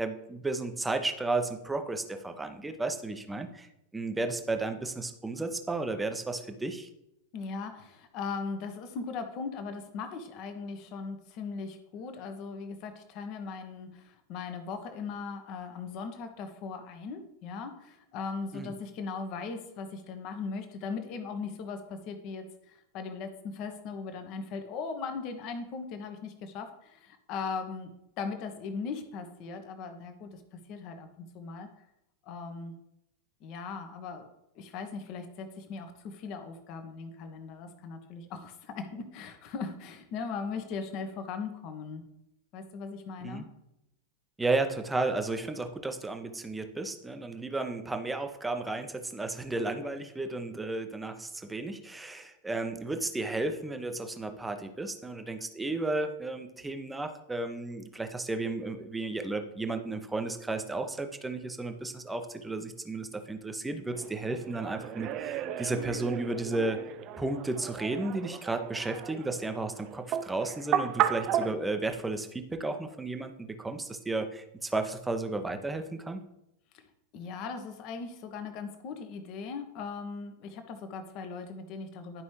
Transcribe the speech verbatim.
äh, über so 'n Zeitstrahl, so 'n Progress, der vorangeht. Weißt du, wie ich meine? Hm, wäre das bei deinem Business umsetzbar oder wäre das was für dich? Ja, ähm, das ist 'n guter Punkt, aber das mache ich eigentlich schon ziemlich gut. Also, wie gesagt, ich teile mir meinen meine Woche immer, äh, am Sonntag davor ein, ja, ähm, sodass Mhm. ich genau weiß, was ich denn machen möchte, damit eben auch nicht so was passiert wie jetzt bei dem letzten Fest, ne, wo mir dann einfällt: „Oh Mann, den einen Punkt, den habe ich nicht geschafft." Ähm, damit das eben nicht passiert, aber na ja gut, das passiert halt ab und zu mal. Ähm, ja, aber ich weiß nicht, vielleicht setze ich mir auch zu viele Aufgaben in den Kalender. Das kann natürlich auch sein. Ne, man möchte ja schnell vorankommen. Weißt du, was ich meine? Mhm. Ja, ja, total. Also, ich finde es auch gut, dass du ambitioniert bist, ne? Dann lieber 'n paar mehr Aufgaben reinsetzen, als wenn dir langweilig wird und, äh, danach ist zu wenig. Ähm, würde dir helfen, wenn du jetzt auf so 'ner Party bist, ne, und du denkst eh über, ähm, Themen nach, ähm, vielleicht hast du ja wem im wie je jemanden im Freundeskreis, der auch selbstständig ist und 'n Business aufzieht oder sich zumindest dafür interessiert. Würde es dir helfen, dann einfach mit dieser Person über diese Punkte zu reden, die dich grad beschäftigen, dass die einfach aus dem Kopf draußen sind und du vielleicht sogar, äh, wertvolles Feedback auch noch von jemandem bekommst, das dir im Zweifelsfall sogar weiterhelfen kann? Ja, das ist eigentlich sogar 'ne ganz gute Idee. Ähm, ich habe da sogar zwei Leute, mit denen ich darüber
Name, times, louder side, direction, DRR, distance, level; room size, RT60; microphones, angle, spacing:
voice 1, 0.0-6.9 18.5-18.7 43.2-43.5 44.4-66.8 67.2-76.2, right 2 dB, 10° right, 7 dB, 0.8 m, -33 dB
voice 2, 7.3-27.9 28.2-30.4 30.7-31.1 31.3-31.7 32.2-32.7 33.4-34.3 34.6-42.0 42.5-43.4 76.7-76.8 77.1-82.2, left 5 dB, 40° left, 7 dB, 1.1 m, -39 dB
sound 1, 63.9-71.6, right 10 dB, 35° right, 0.4 m, -34 dB
11.5 x 5.3 x 3.2 m, 0.83 s
figure-of-eight pair, 90°, 0 cm